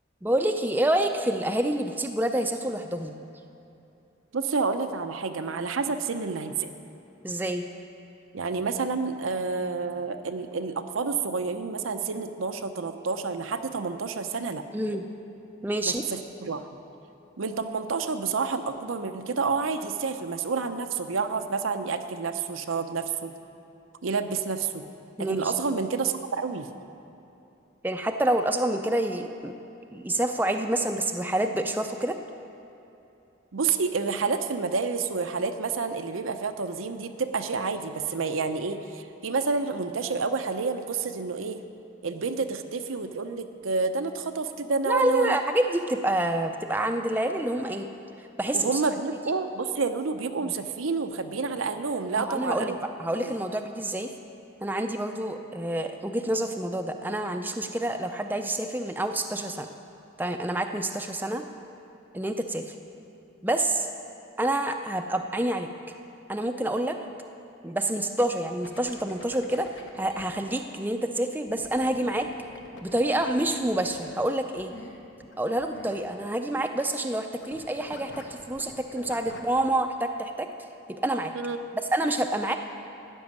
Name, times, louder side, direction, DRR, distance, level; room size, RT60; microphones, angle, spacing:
voice 1, 0.2-3.2 7.2-7.7 14.7-15.0 15.6-16.0 25.2-25.5 27.8-29.5 29.9-32.2 44.9-47.9 48.2-48.8 50.4-50.5 52.2-54.1 54.6-59.7 60.2-61.4 62.1-62.7 63.4-63.9 64.4-65.7 66.3-67.0 67.6-69.7 69.9-72.3 72.8-74.7 75.4-81.3 81.9-82.6, right 1 dB, 10° right, 5 dB, 0.4 m, -27 dB
voice 2, 4.3-6.7 8.3-14.6 15.9-16.6 17.4-23.3 24.0-24.8 25.2-26.7 33.5-41.6 42.0-45.4 48.5-52.8 53.2-53.3 81.4-81.6, right 4 dB, 90° right, 8 dB, 0.7 m, -29 dB
sound 1, 68.6-70.3 71.5-76.6 76.8-77.1 77.4-79.6, left 2 dB, 65° left, 1.2 m, -46 dB
13.0 x 6.2 x 9.4 m, 2.9 s
head